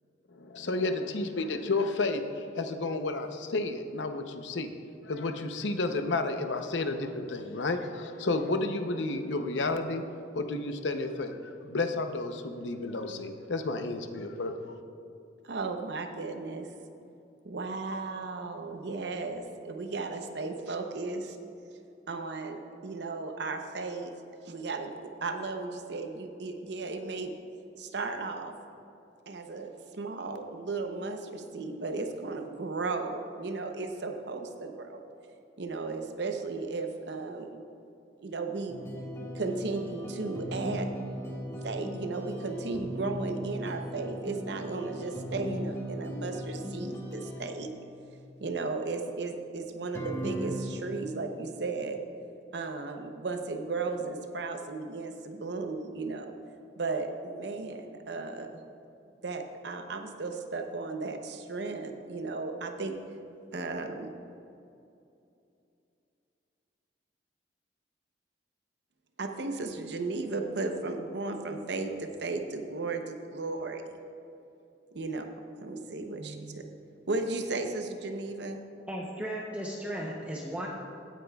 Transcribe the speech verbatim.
So you had to teach me that your faith has to go on what I said, not what you see. Because what you see doesn't matter if I said a different thing, right? So what do you believe, your reality, or do you stand in faith? Bless out those who believe and don't see. That's my aim, Spirit Purple. Oh my goodness. Wow. Yes. We got to stay focused on, you know, our faith. We got to, I love what you said. You, it, yeah, it may start off as a small little mustard seed, but it's going to grow. You know, it's supposed to grow. You know, especially if, um, you know, we continue to add faith. You know, we continue growing in our faith. It's not going to just stay in a, in a mustard seed state. You know, it's, it's, it's one of the biggest trees, like you said. Um, once it grows and sprouts and begins to bloom, you know. But, man, uh, that I, I'm still stuck on that strength. You know, I think... Um, I think Sister Geneva put from going from faith to faith to glory to glory. You know, let me see what she said. What did you say, Sister Geneva? And strength to strength is one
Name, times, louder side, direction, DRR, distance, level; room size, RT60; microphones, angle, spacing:
voice 1, 0.3-4.7 5.0-10.0 10.3-14.8, left 2 dB, 90° left, 7 dB, 0.7 m, -31 dB
voice 2, 15.4-16.7 17.4-21.4 22.1-24.1 24.4-27.3 27.8-28.5 29.3-35.0 35.6-37.5 38.2-38.8 39.3-40.9 41.6-47.7 48.4-52.0 52.5-56.4 56.8-58.6 59.2-63.0 63.5-64.1 69.2-73.8 74.9-75.3 75.6-76.7 77.1-78.6, right 3 dB, 70° right, 5 dB, 0.8 m, -35 dB
sound 1, 38.7-47.5 49.9-50.5, equal, 15° left, 1.5 m, -38 dB
voice 3, 78.9-80.7, right 1 dB, 5° right, -3 dB, 0.7 m, -35 dB
16.5 x 9.1 x 2.3 m, 2.6 s
head